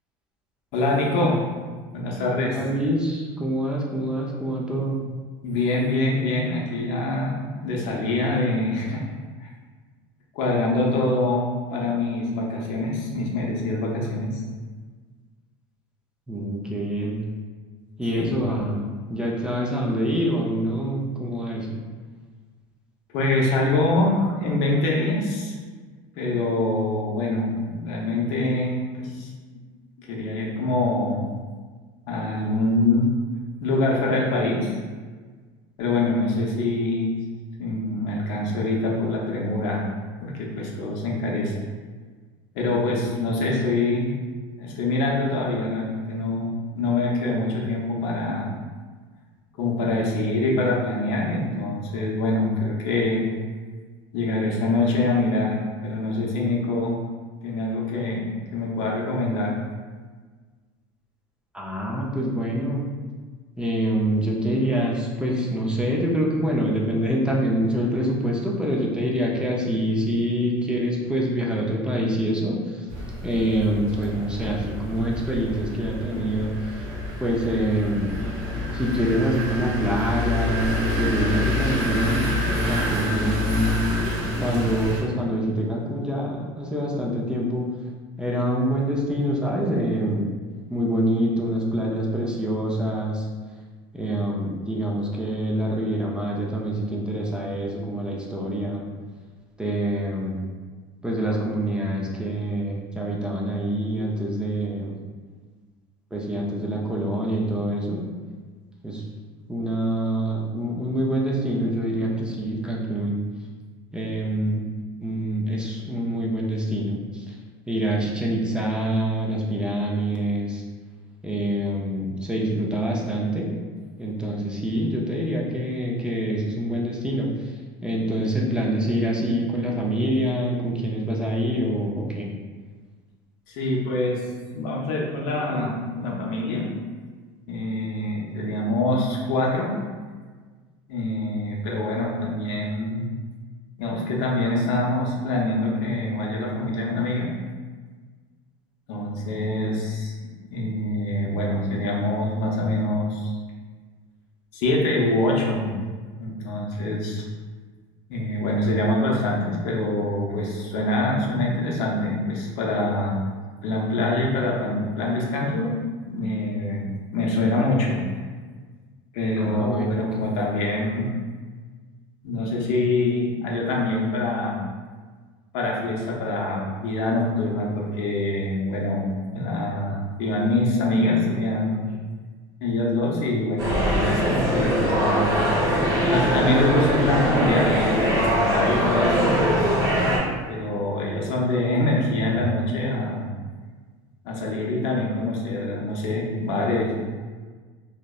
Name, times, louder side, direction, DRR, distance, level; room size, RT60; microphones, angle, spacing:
voice 1, 0.7-1.4 1.9-2.6 5.4-9.0 9.4-9.5 10.3-14.3 18.1-18.6 23.1-25.6 26.1-29.3 30.0-31.3 32.1-33.1 33.6-34.7 35.8-37.1 37.6-39.8 40.2-41.5 42.5-44.1 44.6-48.5 49.6-53.3 54.1-57.0 57.4-59.6 104.0-104.2 133.5-136.7 137.5-139.8 140.9-143.1 143.8-147.3 148.9-150.1 150.5-153.4 154.5-155.7 156.2-157.3 158.1-163.2 163.6-165.7 166.1-168.0 169.1-171.2 172.2-174.6 175.5-182.0 182.6-185.4 186.1-189.3 190.5-193.3 194.2-197.0, left 2 dB, 70° left, -2 dB, 0.6 m, -25 dB
voice 2, 2.4-5.0 16.3-17.2 18.0-21.8 61.5-62.8 63.6-72.9 73.2-76.5 77.2-78.2 78.7-82.2 82.6-83.7 84.4-87.7 88.2-90.3 90.7-93.3 93.9-98.8 99.6-100.4 101.0-105.0 106.1-108.1 108.8-109.0 109.5-113.2 113.9-114.6 115.0-117.4 117.7-120.6 121.2-123.5 124.0-127.5 127.8-132.3 169.4-170.0, right 1 dB, 10° right, -3 dB, 0.4 m, -25 dB
sound 1, 72.9-85.0, left 1 dB, 75° right, 0.7 m, -27 dB
sound 2, 183.6-190.2, equal, 30° right, 0.8 m, -21 dB
2.7 x 2.0 x 2.3 m, 1.4 s
supercardioid pair, 115°, 12 cm